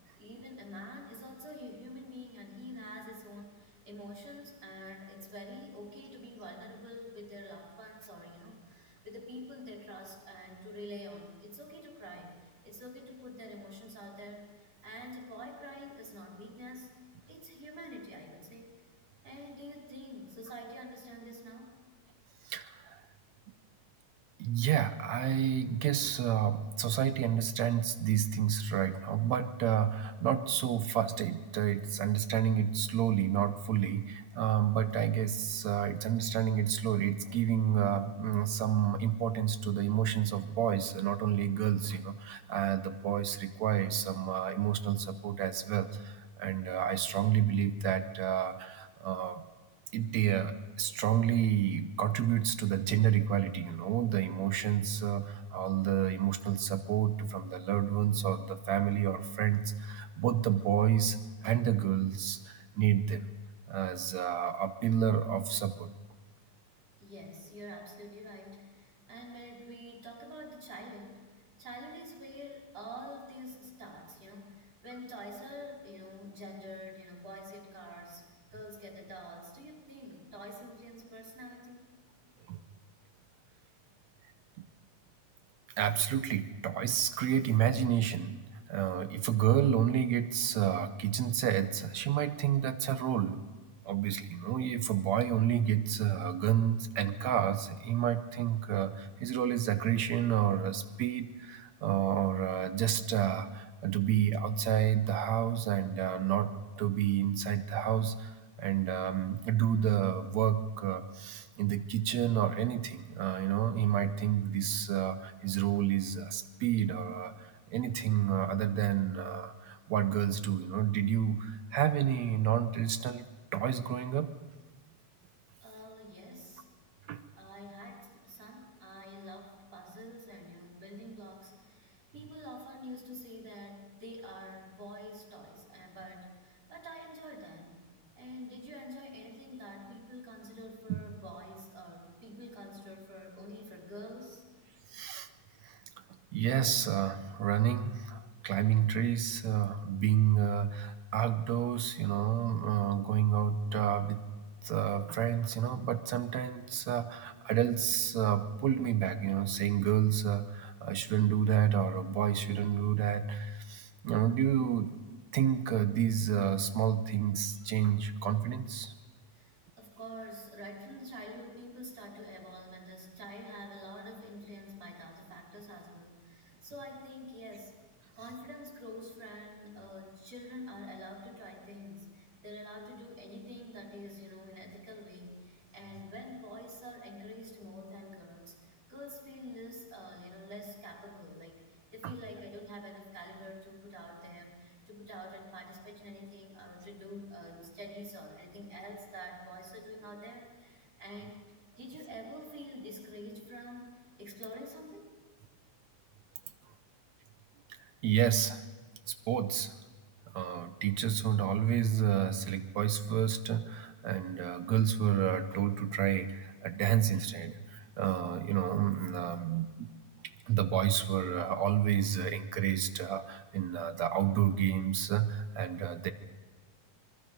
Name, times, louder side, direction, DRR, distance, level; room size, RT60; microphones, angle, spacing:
voice 1, 0.2-16.9 17.3-18.7 19.2-21.8 67.0-71.3 71.6-78.2 78.5-81.9 125.6-126.6 127.4-137.8 138.2-144.4 169.3-177.7 178.2-201.4 201.8-205.1, equal, 50° right, -1 dB, 5.6 m, -47 dB
voice 2, 22.5-23.0 24.4-49.5 49.9-63.3 63.7-65.9 82.5-82.6 84.6-84.7 85.8-93.4 93.9-123.3 123.5-124.3 127.1-127.2 140.9-141.0 144.9-145.3 145.6-145.8 146.3-154.2 154.6-165.0 165.3-168.9 192.0-192.1 208.0-208.7 209.1-209.8 210.3-219.9 220.5-226.1, right 10 dB, 70° right, 11 dB, 1.9 m, -30 dB
25.0 x 22.5 x 5.4 m, 1.3 s
omnidirectional pair, 3.6 m